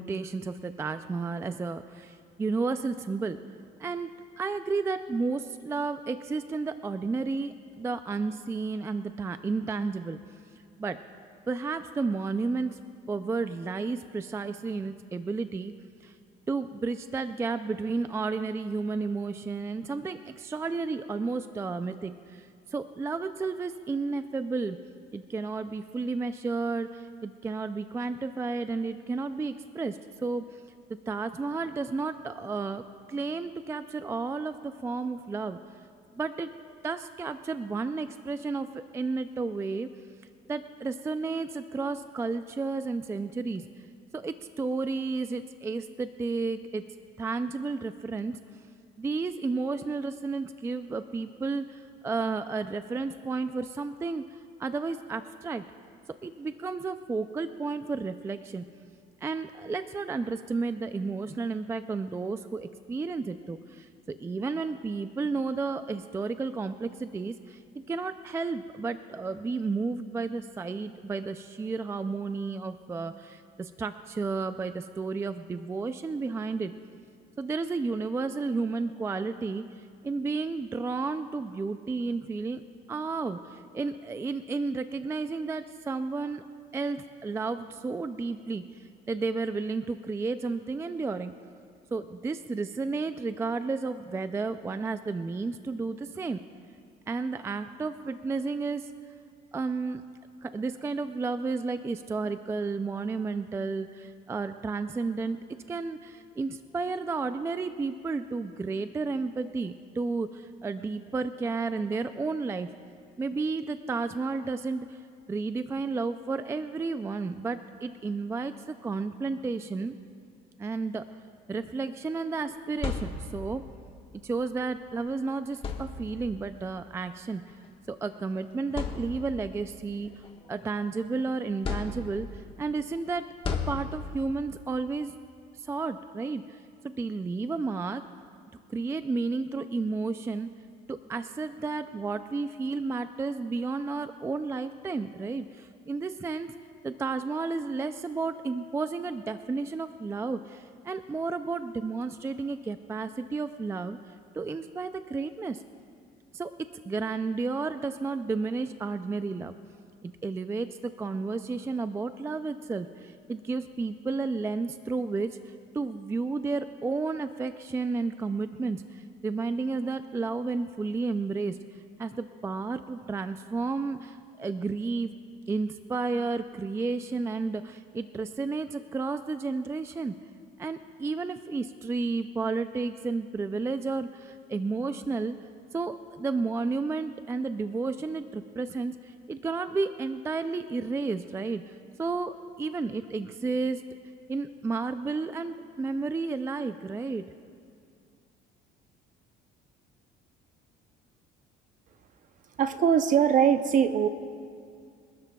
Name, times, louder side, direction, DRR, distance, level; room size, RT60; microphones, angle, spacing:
voice 1, 0.0-3.4 3.8-4.1 4.4-10.2 10.8-11.0 11.5-12.8 13.1-15.7 16.0-16.1 16.5-24.8 25.1-30.6 31.1-35.6 36.1-36.5 36.8-39.9 40.5-43.7 44.1-46.8 47.2-48.4 49.0-55.6 56.2-58.6 59.2-67.6 67.9-76.7 77.4-79.7 80.0-82.6 82.9-86.4 86.7-91.4 91.9-96.4 97.1-98.9 99.5-100.0 100.4-105.4 105.7-112.7 113.2-115.0 115.3-119.9 120.6-121.1 121.5-123.6 124.2-127.4 127.9-130.2 130.5-133.3 133.7-135.1 135.6-136.6 137.0-138.0 138.7-140.5 140.9-146.5 146.8-154.0 154.3-155.6 156.3-156.5 156.8-159.6 160.0-171.6 172.0-175.1 175.5-180.1 180.6-185.4 185.7-193.8 194.3-197.3, right 4 dB, 15° right, 10 dB, 0.3 m, -32 dB
sound 1, 122.5-123.6 124.9-125.0 125.5-126.4 127.5-127.7 128.2-128.3 128.7-129.5 130.0-131.1 131.6-132.4 133.4-134.3, left 5 dB, 30° left, 1.3 m, -35 dB
voice 2, 202.6-204.1, right 8 dB, 45° right, 10 dB, 0.7 m, -22 dB
28.0 x 12.5 x 2.3 m, 2.3 s
cardioid pair, 125°, 18 cm